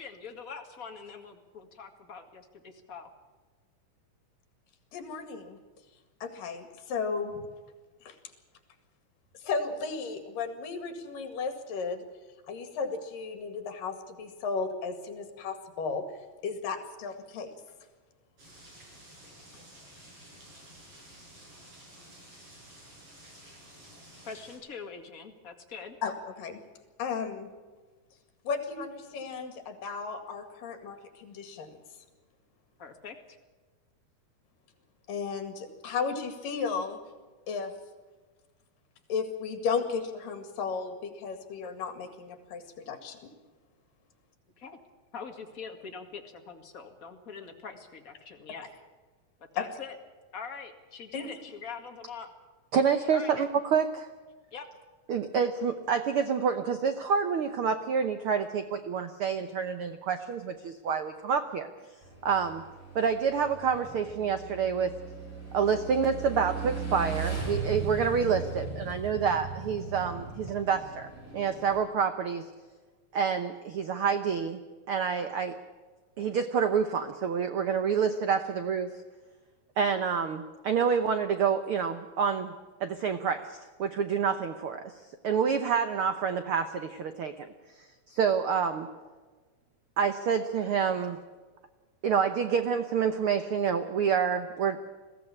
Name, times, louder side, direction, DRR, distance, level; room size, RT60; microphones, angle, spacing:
voice 1, 0.0-3.1 24.2-26.0 32.8-33.4 44.6-44.8 45.1-48.7 49.4-50.0 50.3-52.3 53.1-53.3 54.5-54.7, left 5 dB, 30° left, 4 dB, 2.0 m, -43 dB
voice 2, 4.9-5.6 6.2-7.5 8.0-8.2 9.3-12.0 12.5-16.1 16.4-17.5 26.0-26.6 27.0-27.5 28.5-31.8 35.1-37.0 37.5-37.7 39.1-43.2 49.6-49.7 51.1-51.3, left 5 dB, 80° left, 7 dB, 3.8 m, -34 dB
sound 1, 18.4-24.6, right 1 dB, 45° right, 7.0 m, -52 dB
voice 3, 52.7-54.1 55.1-61.7 62.2-62.6 62.9-64.9 65.5-72.4 73.1-74.6 74.9-75.5 76.2-78.9 79.8-82.5 82.8-83.4 83.8-84.9 85.2-87.5 88.1-88.9 90.0-91.2 92.0-94.8, right 6 dB, 75° right, 8 dB, 1.2 m, -28 dB
Motorcycle / Engine, 62.0-71.8, right 4 dB, 5° left, 7.2 m, -38 dB
21.0 x 15.5 x 8.6 m, 1.3 s
omnidirectional pair, 3.8 m